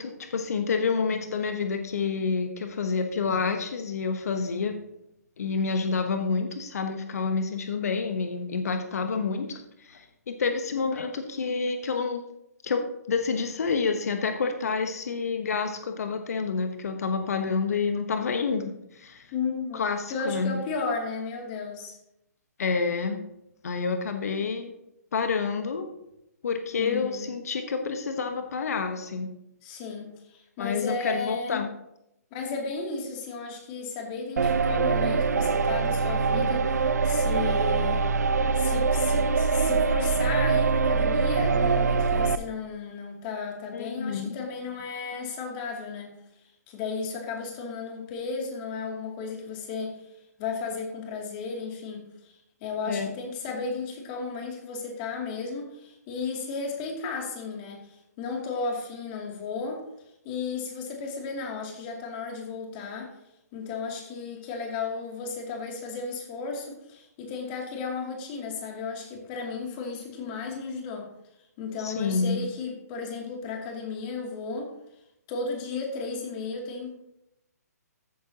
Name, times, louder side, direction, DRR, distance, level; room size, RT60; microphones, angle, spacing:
voice 1, 0.0-4.8 5.4-10.1 10.4-12.2 12.6-19.3 19.7-20.6 22.6-23.2 23.6-24.7 25.1-25.9 26.4-29.3 30.6-31.7 43.7-44.4 52.9-53.1 71.8-72.4, left 5 dB, 60° left, 7 dB, 1.1 m, -28 dB
voice 2, 19.3-22.0 26.7-27.3 29.6-31.6 32.3-38.1 38.5-46.1 46.7-49.9 50.4-52.3 52.6-59.8 60.2-63.1 63.5-71.1 71.6-74.7 75.3-76.9, left 4 dB, 30° left, 1 dB, 2.6 m, -34 dB
sound 1, 34.4-42.4, right 4 dB, 70° right, 0.5 m, -24 dB
14.0 x 8.2 x 2.9 m, 0.83 s
figure-of-eight pair, 130°, 9 cm